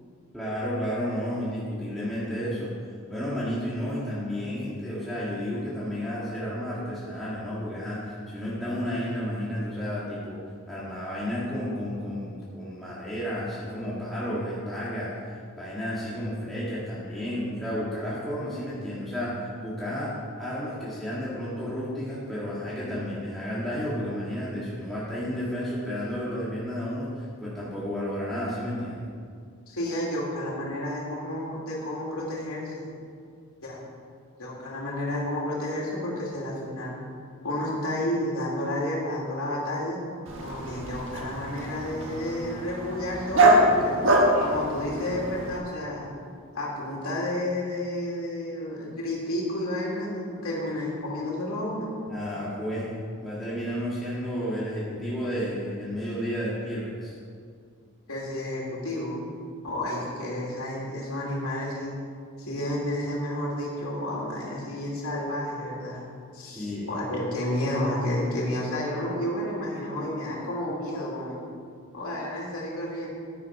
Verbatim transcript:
Claro, claro, no, indiscutiblemente eso. Bueno, manito, y no, y también, este, o sea, yo digo que también hacer armas artesanales, ¿no? Porque, ajá, si uno está en una isla, imagínate, o sea, tipo, armar vainas con, con, con, con madera, así como palos, estaca, vainas así como flechas también, o sea, buscar las formas, ¿sí me entiendes? O sea, buscar armas que sean de pronto rústicas, pero, ajá, que también les hagan daño, porque imagínate, si uno va a estar indefenso esperando que lo defiendan a uno, pues tampoco va a lograr nada, ¿sí me entiendes? Sí, ya yo buscar la manera de cómo, de cómo protegerse, ya, de buscar la manera de cómo protegerse porque si a la final uno está ahí dando la guerra, dando la batalla, uno tiene que buscar la manera de, de refugiarse, ¿vale? Porque como tú dices, es verdad, o sea, a punta de, de, de gritico y vaina, termináis comiéndoselo a uno. Ah, pues va a terminar uno siendo el ejecutivo de, del mediodía de Spielberg. Que si ejecutivo, oye, es que esa gente, esos animales sí, sí deben de ser, mejor dicho, wow, una vaina así bien salvaje, ¿verdad? Sí, Guau, qué, qué miedo, ah, qué, qué miedo, o sea, yo, yo me lo imagino y me da como miedo, como, bueno, es necesario corriendo.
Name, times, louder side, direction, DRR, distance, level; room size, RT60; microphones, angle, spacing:
voice 1, 0.3-2.7 3.1-10.4 10.7-29.1 52.1-52.9 53.2-57.1 66.5-66.9, equal, ahead, -10 dB, 2.0 m, -32 dB
voice 2, 29.7-32.9 33.6-33.8 34.4-37.0 37.4-40.0 40.4-43.9 44.4-46.1 46.5-51.9 58.1-59.2 59.6-62.0 62.4-66.0 66.3-71.4 71.9-73.1, left 1 dB, 80° left, -4 dB, 2.9 m, -31 dB
Dog, 40.3-45.6, right 1 dB, 60° right, 1.7 m, -24 dB
11.0 x 10.5 x 4.8 m, 2.2 s
head